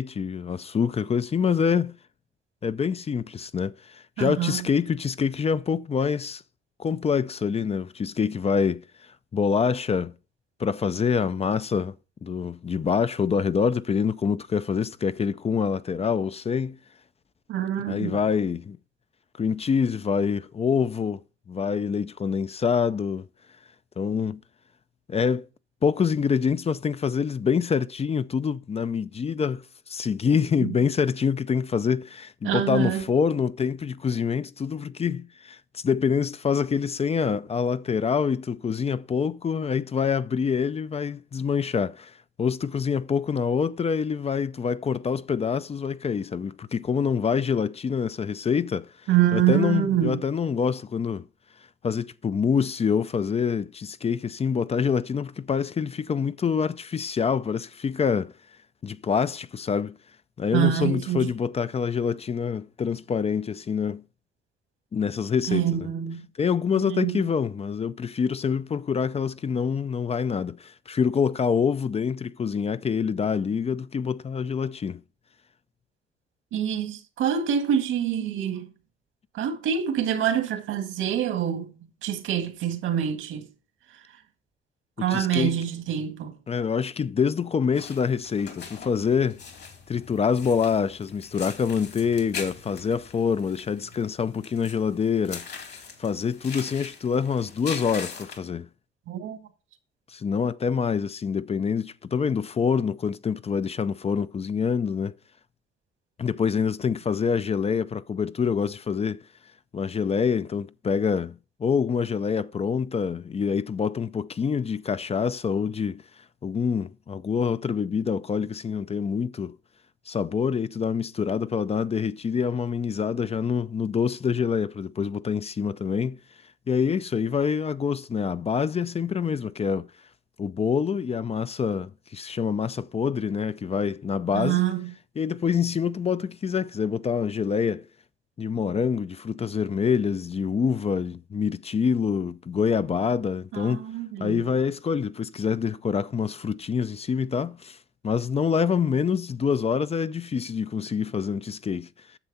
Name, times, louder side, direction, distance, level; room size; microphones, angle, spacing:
voice 1, 0.0-1.9 2.6-6.4 6.8-8.8 9.3-10.1 10.6-11.9 12.2-16.8 17.9-18.8 19.4-21.2 21.5-23.3 24.0-24.4 25.1-25.5 25.8-48.9 49.3-51.2 51.8-58.3 58.8-60.0 60.4-64.0 64.9-65.7 66.4-75.0 85.1-85.6 86.5-89.4 89.9-95.4 95.7-98.7 100.1-105.1 106.2-109.2 109.7-116.0 116.4-119.5 120.1-126.2 126.7-129.9 130.4-134.6 135.2-137.9 138.4-143.8 144.2-147.8 148.0-151.9, left 6 dB, 30° left, 0.4 m, -26 dB
voice 2, 4.2-4.7 17.5-18.2 30.6-30.8 32.4-33.0 49.1-50.2 60.5-61.3 65.5-66.3 66.8-67.2 76.5-78.7 79.3-81.7 82.0-83.5 85.0-86.3 99.1-99.4 134.3-134.9 143.5-144.5, right 10 dB, 85° right, 1.9 m, -26 dB
sound 1, 87.7-98.4, left 5 dB, 55° left, 2.5 m, -41 dB
9.9 x 7.0 x 4.1 m
cardioid pair, 90°, 20 cm